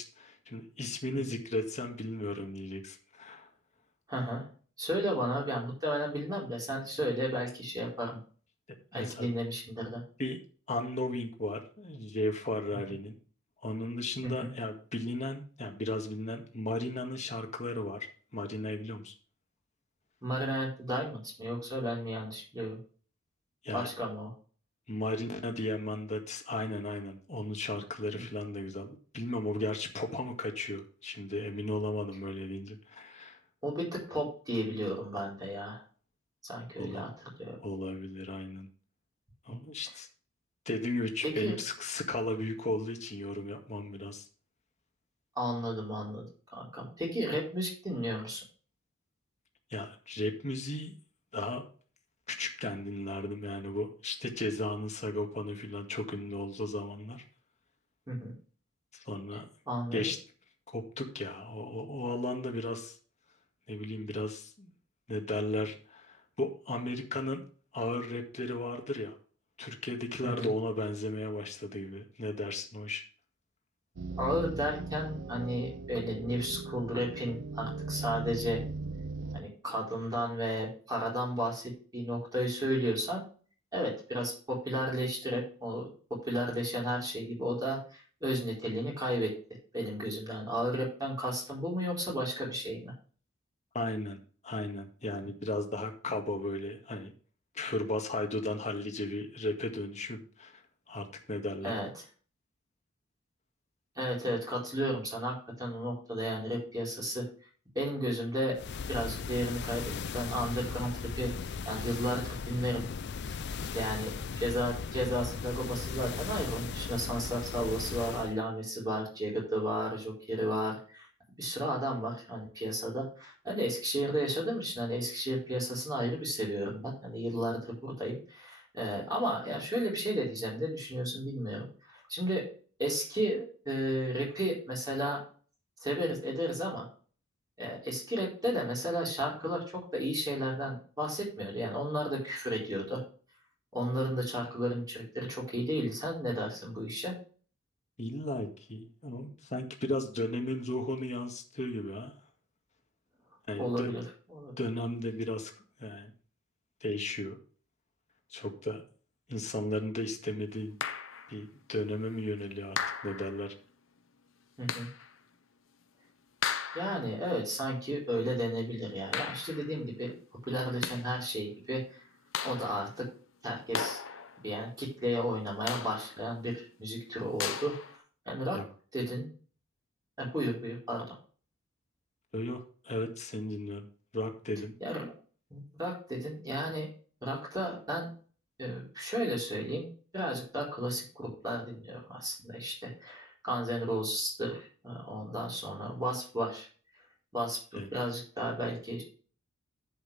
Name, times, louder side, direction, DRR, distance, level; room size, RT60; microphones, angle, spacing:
voice 1, 0.0-3.5 8.9-9.3 10.2-10.4 10.7-13.1 13.6-18.1 18.3-19.1 23.6-23.9 24.9-33.4 36.8-37.1 37.6-38.7 39.5-40.1 40.7-44.3 49.7-50.9 51.3-51.6 52.3-57.2 58.9-59.5 59.9-60.2 60.7-63.0 63.7-64.7 65.1-67.4 67.7-69.2 69.6-73.0 93.7-97.1 97.5-100.6 100.9-101.7 148.0-152.1 153.5-153.9 154.6-155.5 155.8-156.1 156.8-157.4 158.3-158.8 159.3-160.8 161.3-162.8 163.0-163.5 178.5-178.6 182.3-183.9 184.1-184.7 197.7-197.9, left 1 dB, 35° left, 4 dB, 1.9 m, -35 dB
voice 2, 4.1-4.4 4.8-8.2 8.9-10.0 14.2-14.5 20.2-22.8 23.7-24.3 28.2-28.3 33.6-35.8 36.4-37.6 39.5-39.6 41.4-41.5 45.4-46.3 46.5-48.4 58.1-58.3 59.7-60.0 70.2-70.5 74.2-78.6 79.3-83.2 83.7-85.9 86.2-89.3 89.7-92.9 101.6-101.9 104.0-107.3 107.7-108.6 108.9-111.3 111.7-112.9 113.7-121.1 121.4-131.7 131.9-132.4 132.8-135.2 135.8-136.8 137.6-143.0 143.7-147.1 153.5-154.0 154.3-154.5 164.6-164.9 166.7-170.1 170.4-172.0 172.4-173.1 173.4-174.0 174.4-177.7 178.3-178.6 178.9-179.3 180.2-181.2 184.8-185.1 185.5-186.9 187.2-188.1 188.6-189.8 190.1-196.7 197.3-197.6 197.9-199.0, equal, 20° right, -2 dB, 4.3 m, -33 dB
sound 1, 74.0-79.4, right 3 dB, 65° right, 0.6 m, -39 dB
sound 2, 108.6-118.4, left 5 dB, 60° left, 0.5 m, -38 dB
sound 3, 160.8-161.4 162.8-163.5 164.7-165.1 166.4-167.2 169.1-169.7 170.6-171.2 172.3-172.9 173.7-174.5 175.7-176.2 177.4-178.0, left 7 dB, 80° left, 1.0 m, -36 dB
11.0 x 7.9 x 3.4 m, 0.40 s
head